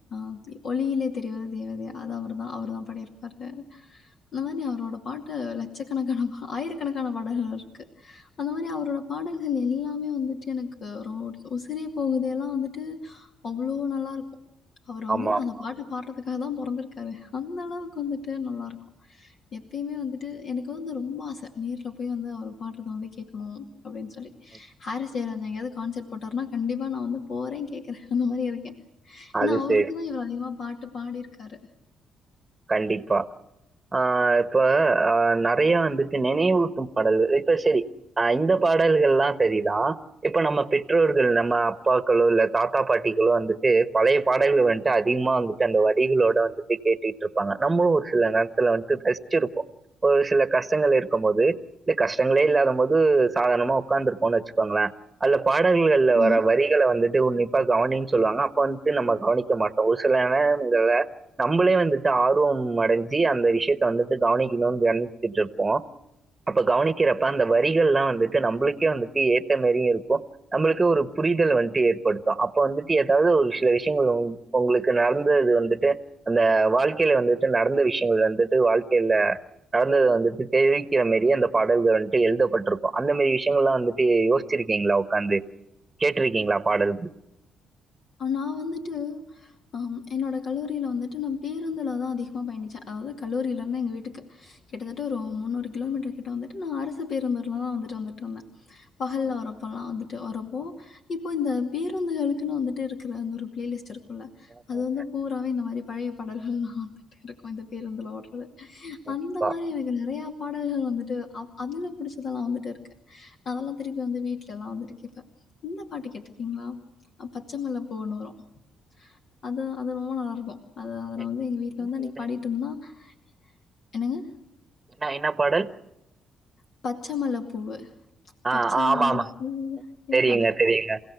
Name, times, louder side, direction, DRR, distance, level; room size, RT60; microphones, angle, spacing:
voice 1, 0.1-14.2 14.9-18.8 19.1-28.8 29.0-31.6 56.1-56.4 88.2-106.9 107.2-112.8 113.1-115.0 115.6-116.8 117.2-118.3 119.0-123.1 123.9-124.3 126.8-127.9 128.5-130.5, left 6 dB, 60° left, 3 dB, 2.4 m, -31 dB
voice 2, 15.1-15.4 29.3-29.9 32.7-33.3 33.9-37.8 38.2-40.0 40.2-49.6 50.0-51.5 51.9-54.9 55.2-61.1 61.4-65.8 66.5-70.2 70.5-76.0 76.3-79.4 79.7-85.4 86.0-87.1 109.4-109.5 125.0-125.7 128.4-129.2 130.1-131.0, right 3 dB, 20° right, 11 dB, 1.2 m, -22 dB
28.5 x 16.5 x 8.1 m, 0.90 s
cardioid pair, 90°, 0 cm